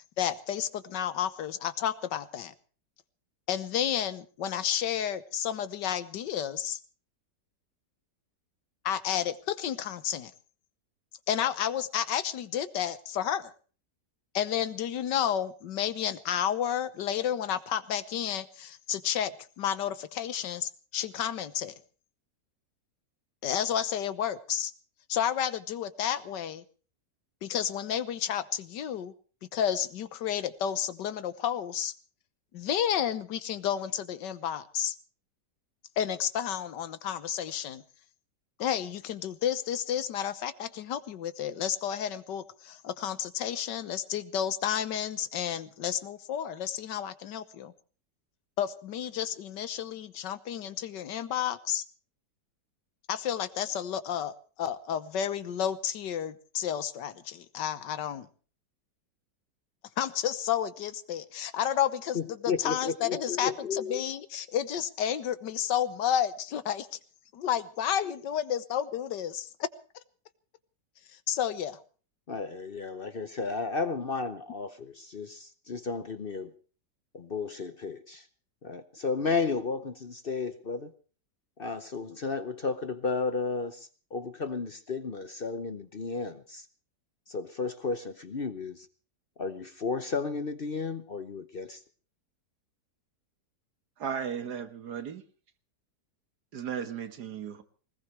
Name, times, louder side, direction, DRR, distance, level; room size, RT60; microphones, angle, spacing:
voice 1, 0.0-2.5 3.5-6.8 8.8-10.3 11.3-13.5 14.3-21.7 23.4-24.7 25.1-26.6 27.4-29.1 29.5-31.9 32.5-34.9 36.0-37.8 38.6-47.7 48.6-51.8 53.1-58.3 60.0-62.2 62.4-67.0 67.3-69.7 71.1-71.8, left 9 dB, 85° left, 14 dB, 1.6 m, -31 dB
voice 2, 62.1-64.0 72.3-76.5 77.1-78.3 78.6-80.9 81.6-86.7 87.3-88.9 89.4-91.8, left 4 dB, 45° left, 11 dB, 0.8 m, -33 dB
voice 3, 94.0-95.2 96.5-97.6, right 8 dB, 70° right, 10 dB, 1.8 m, -35 dB
20.5 x 19.5 x 3.3 m, 0.39 s
omnidirectional pair, 1.8 m